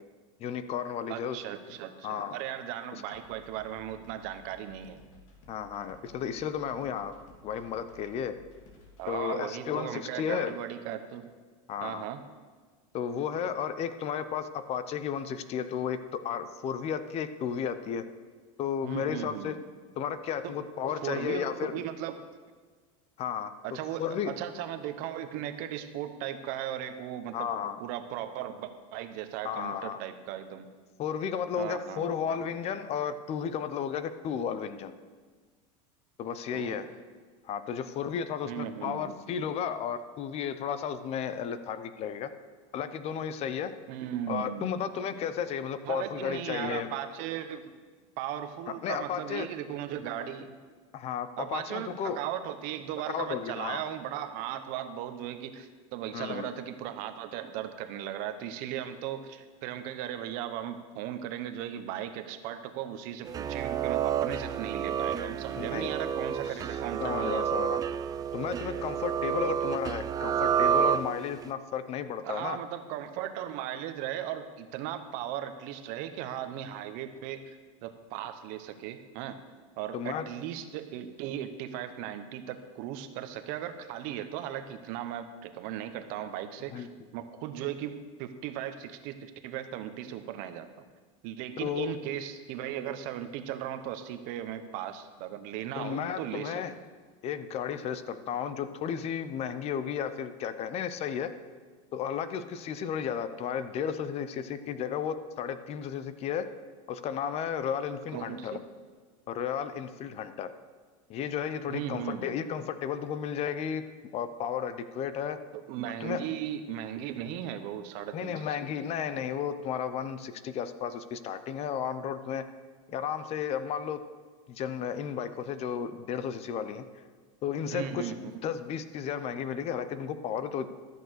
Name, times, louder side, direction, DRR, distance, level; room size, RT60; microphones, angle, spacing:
voice 1, 0.4-1.4 2.0-2.4 2.9-3.0 5.5-7.1 7.4-8.3 9.1-10.5 11.7-12.0 12.9-18.0 18.6-19.6 20.0-21.7 23.2-23.5 24.0-24.3 27.3-27.8 29.4-30.0 31.0-34.9 36.2-36.8 37.4-42.3 42.7-43.7 44.3-46.9 48.8-49.5 50.9-52.2 53.1-53.8 56.1-56.5 65.6-65.9 67.0-67.8 68.3-72.6 79.9-80.2 86.7-86.9 91.6-91.9 95.8-96.7 97.2-101.3 101.9-106.5 106.9-108.6 109.3-110.5 111.1-113.8 114.1-115.4 116.0-116.2 118.1-122.4 122.9-124.0 124.5-126.9 127.4-130.7, left 8 dB, 40° left, 12 dB, 0.7 m, -33 dB
voice 2, 1.1-5.0 9.0-11.3 11.8-12.2 18.8-19.6 20.4-20.6 21.0-22.2 23.6-27.5 27.8-30.7 31.6-32.3 36.5-36.9 38.5-39.2 43.9-44.7 45.8-47.7 48.2-50.5 51.4-67.4 72.2-79.4 79.8-86.9 87.1-90.7 91.2-96.6 108.1-108.6 111.7-112.3 115.5-118.9 127.7-128.3, right 11 dB, 60° right, 9 dB, 1.0 m, -37 dB
sound 1, 3.1-9.5, left 2 dB, 85° left, 2.8 m, -56 dB
sound 2, 63.3-71.5, right 8 dB, 25° right, 0.4 m, -30 dB
13.0 x 6.8 x 6.4 m, 1.5 s
supercardioid pair, 130°, 16 cm